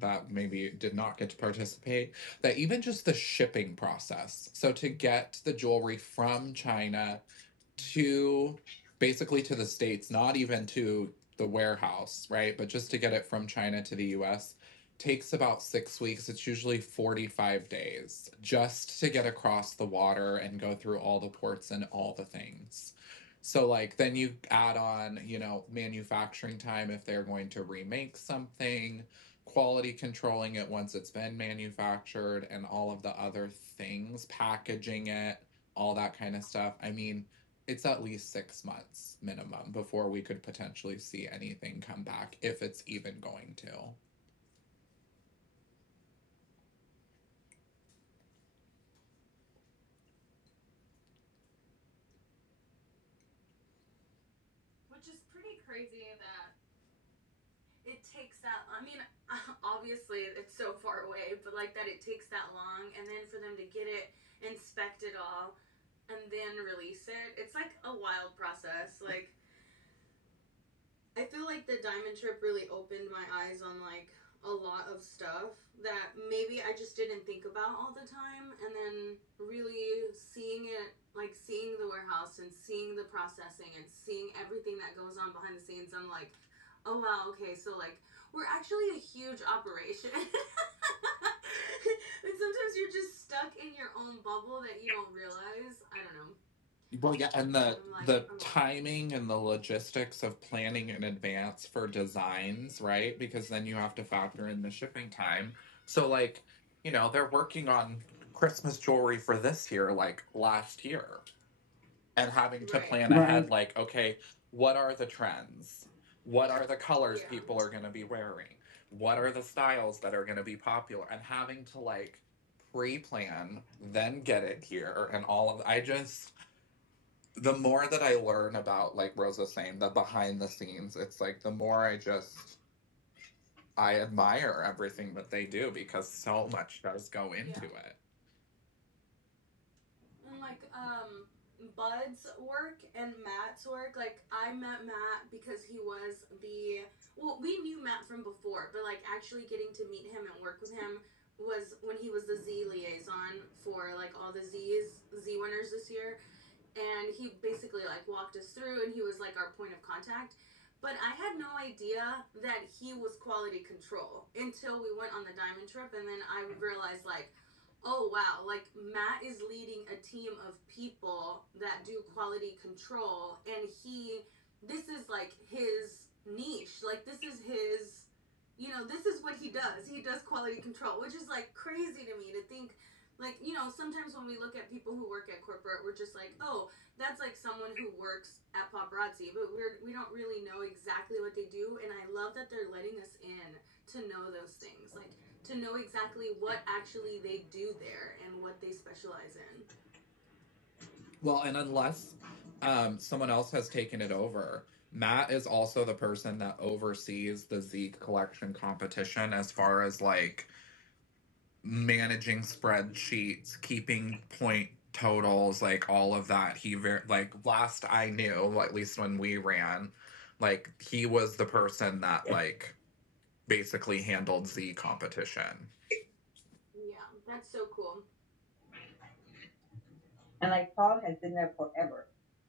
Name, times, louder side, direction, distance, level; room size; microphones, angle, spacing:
voice 1, 0.0-7.5 7.8-11.1 11.4-35.4 35.8-37.3 37.7-43.9 96.9-106.3 106.8-108.0 108.3-111.2 112.2-115.6 116.3-122.1 122.7-126.3 127.4-132.5 133.2-133.3 133.8-137.9 201.2-202.0 202.6-204.6 204.9-210.8 211.6-214.7 214.9-222.7 223.5-225.7, left 4 dB, 45° left, 0.4 m, -33 dB
voice 2, 54.9-56.5 57.8-65.5 66.1-69.8 71.2-96.4 97.7-98.5 112.6-112.9 117.1-117.5 137.3-137.7 140.2-141.3 141.6-151.1 151.4-178.0 178.6-199.7 226.7-228.0, right 3 dB, 80° right, 0.8 m, -41 dB
voice 3, 113.1-113.4 202.4-202.5 222.2-222.3 228.7-228.9 230.4-232.0, left 2 dB, 10° left, 0.7 m, -29 dB
2.9 x 2.9 x 3.0 m
head